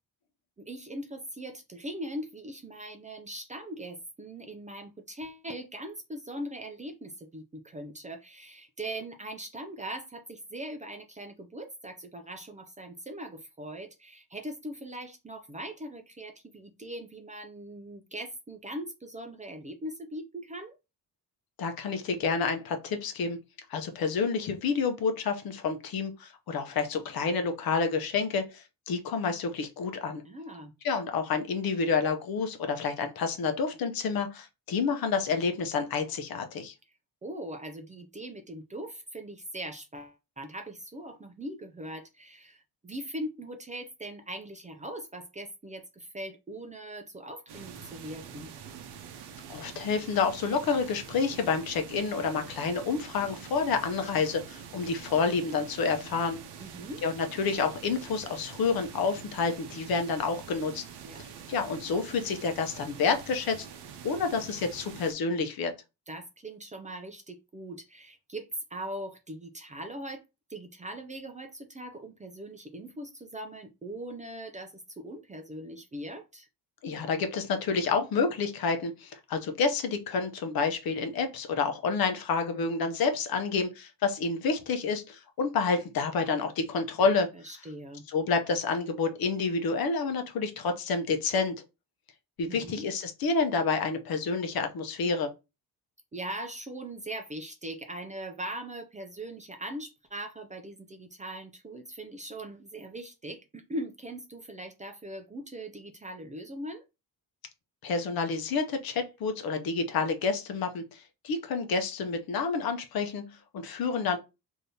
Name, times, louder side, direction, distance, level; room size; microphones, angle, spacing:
voice 1, 0.6-20.8 30.3-30.7 37.2-48.5 56.6-57.0 61.0-61.2 66.1-70.2 70.5-76.5 87.4-88.1 92.5-92.8 96.1-106.8, right 1 dB, 20° right, 0.4 m, -40 dB
voice 2, 21.6-23.4 23.7-30.2 30.8-36.7 49.5-56.4 57.0-60.8 61.2-63.7 64.0-65.7 76.8-87.3 88.1-91.6 92.4-95.3 107.8-114.2, left 5 dB, 65° left, 0.8 m, -29 dB
sound 1, 47.5-65.1, right 7 dB, 85° right, 0.7 m, -45 dB
3.3 x 2.7 x 2.7 m
cardioid pair, 115°, 39 cm